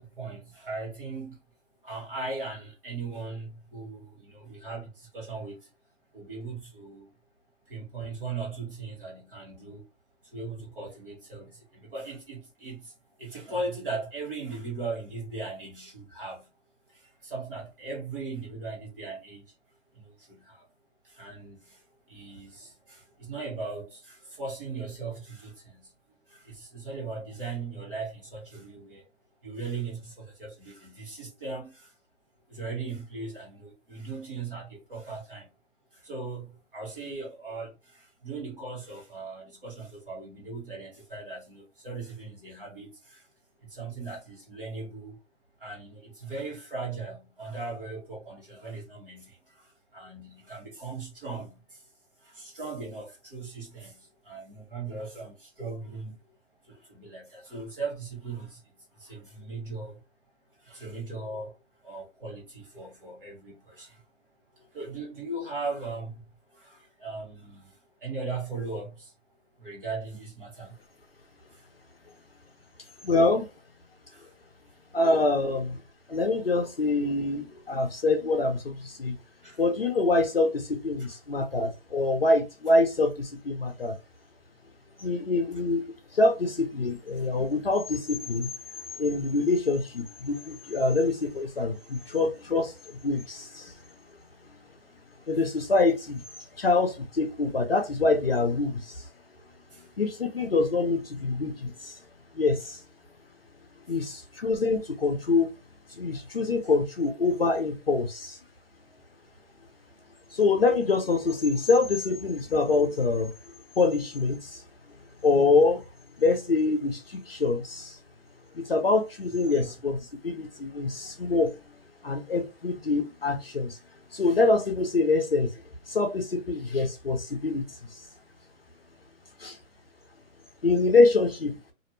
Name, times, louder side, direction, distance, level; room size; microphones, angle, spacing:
voice 1, 0.0-1.4 1.8-5.6 6.1-7.1 7.7-9.8 10.3-12.9 13.2-16.5 17.2-19.4 19.9-20.6 21.1-21.8 22.1-25.9 26.3-29.0 29.4-31.9 32.5-35.5 36.0-43.2 43.7-45.2 45.6-49.7 49.9-51.6 52.2-56.2 56.7-58.6 59.0-60.0 60.6-61.5 61.8-63.9 64.7-66.2 66.5-67.7 68.0-69.1 69.6-70.7 74.1-74.3 79.4-79.6 81.0-81.2 99.7-99.8 103.9-104.0 119.5-119.7, right 3 dB, 45° right, 1.3 m, -38 dB
voice 2, 73.0-73.5 74.9-75.8 76.1-79.2 79.6-84.0 85.0-85.8 86.1-88.5 89.0-93.7 95.3-96.2 96.6-99.1 100.0-102.0 102.3-102.8 103.9-105.5 105.9-108.4 110.3-113.3 113.8-114.6 115.2-115.8 116.2-118.0 118.5-120.0 120.2-121.5 122.0-123.8 124.1-125.6 125.9-128.0 129.4-129.6 130.6-131.6, left 3 dB, 50° left, 0.5 m, -25 dB
2.5 x 2.0 x 3.0 m
hypercardioid pair, 180°, 38 cm